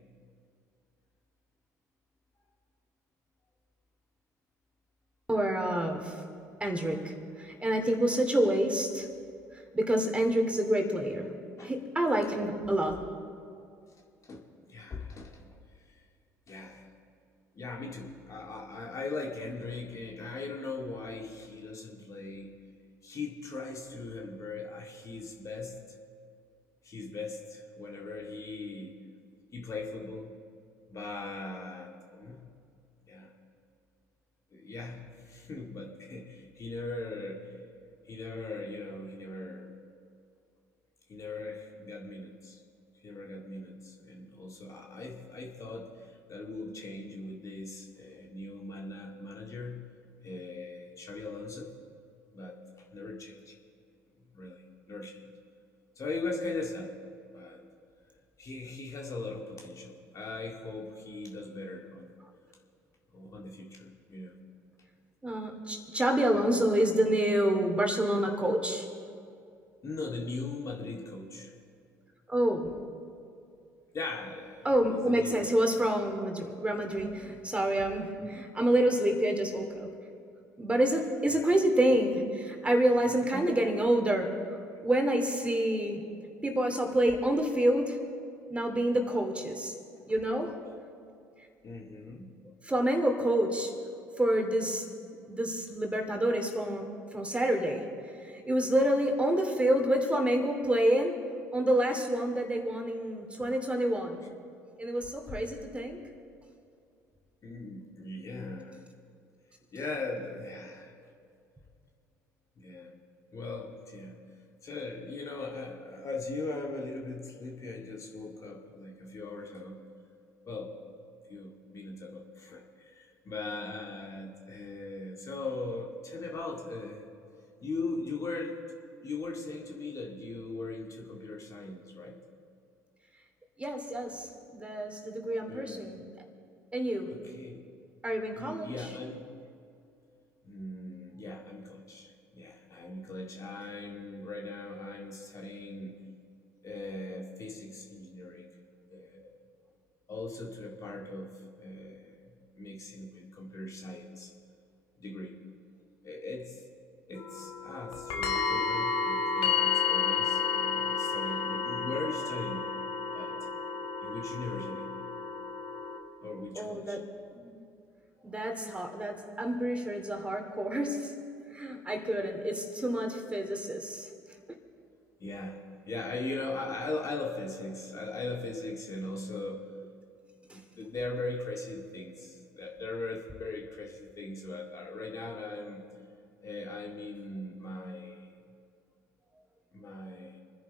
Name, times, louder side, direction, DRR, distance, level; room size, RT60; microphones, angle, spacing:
voice 1, 5.3-6.2 6.6-9.1 9.7-11.3 11.6-13.0 65.2-68.8 72.3-72.7 74.6-79.9 80.6-84.3 84.8-86.0 86.4-88.0 88.5-89.7 90.1-90.6 92.6-93.7 94.2-94.9 95.3-97.9 98.2-101.2 101.5-104.2 104.8-106.0 133.6-134.3 134.5-136.0 136.7-137.1 138.0-138.7 166.6-167.0 167.3-167.6 168.2-171.1 171.5-174.1 174.5-174.6 180.5-180.6, right 1 dB, 15° right, 3 dB, 2.7 m, -28 dB
voice 2, 14.2-15.6 15.9-16.0 16.5-16.9 17.5-22.5 23.0-25.8 26.8-29.0 29.5-30.3 30.9-32.5 33.1-33.3 34.5-37.5 38.1-39.7 41.1-42.6 43.0-49.9 50.2-51.7 52.3-52.6 52.9-53.5 54.3-55.2 56.0-56.9 57.3-57.6 58.4-62.1 63.1-64.4 66.3-66.7 69.8-71.5 73.9-75.5 78.2-78.4 81.3-81.5 83.3-83.5 86.0-86.2 91.6-92.3 105.3-105.4 107.4-108.8 109.7-110.9 112.6-112.9 113.3-114.2 114.6-119.8 120.4-120.8 121.3-127.1 127.6-128.6 129.0-132.2 135.4-135.9 137.1-137.6 138.3-139.3 140.4-145.9 146.6-148.5 148.9-149.3 150.1-154.3 155.0-155.4 156.0-156.6 157.1-162.7 163.1-163.4 164.0-164.9 166.2-167.0 175.2-175.6 175.9-179.7 180.4-185.9 186.4-188.3 189.7-190.4, left 3 dB, 40° left, 0 dB, 2.1 m, -40 dB
sound 1, 157.2-166.0, left 5 dB, 65° left, 1.4 m, -31 dB
28.0 x 10.5 x 4.2 m, 2.4 s
hypercardioid pair, 60°, 8 cm